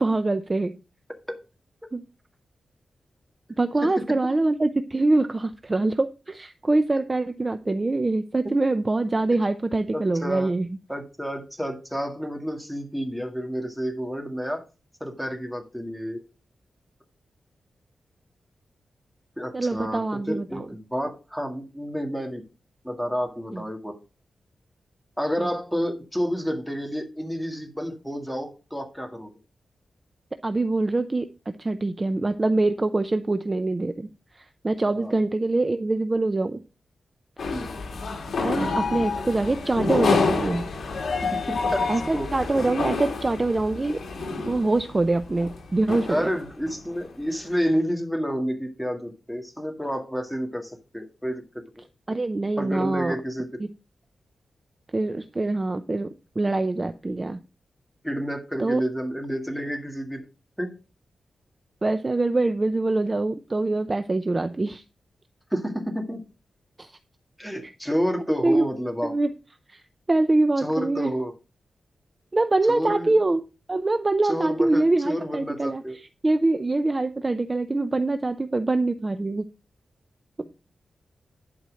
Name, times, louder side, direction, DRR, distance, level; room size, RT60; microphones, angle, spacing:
voice 1, 0.0-0.8 1.9-2.0 3.6-10.7 19.5-20.7 23.5-23.6 30.4-31.3 31.6-34.1 34.3-36.6 38.4-40.7 41.9-44.0 44.4-46.3 52.1-53.2 53.6-53.7 54.9-56.1 56.4-57.4 58.6-58.8 61.8-64.8 66.8-66.9 68.4-68.7 69.0-69.3 69.7-69.8 70.1-71.1 72.3-73.4 73.7-75.8 76.2-79.4, right 2 dB, 25° right, 10 dB, 0.6 m, -24 dB
voice 2, 9.9-10.5 10.9-14.6 15.0-16.2 19.4-22.4 22.8-23.9 25.2-29.4 34.9-35.1 37.5-37.7 41.3-41.9 42.1-42.3 46.1-51.4 51.8-51.9 52.6-53.6 58.0-60.2 60.6-60.8 65.5-66.2 67.4-69.2 70.6-71.3 72.7-73.1 74.2-76.0, equal, ahead, 3 dB, 1.9 m, -30 dB
sound 1, 37.4-46.3 46.7-46.8 47.1-47.3, left 4 dB, 70° left, 2.4 m, -28 dB
11.5 x 4.4 x 6.4 m, 0.32 s
wide cardioid pair, 140°, 0 cm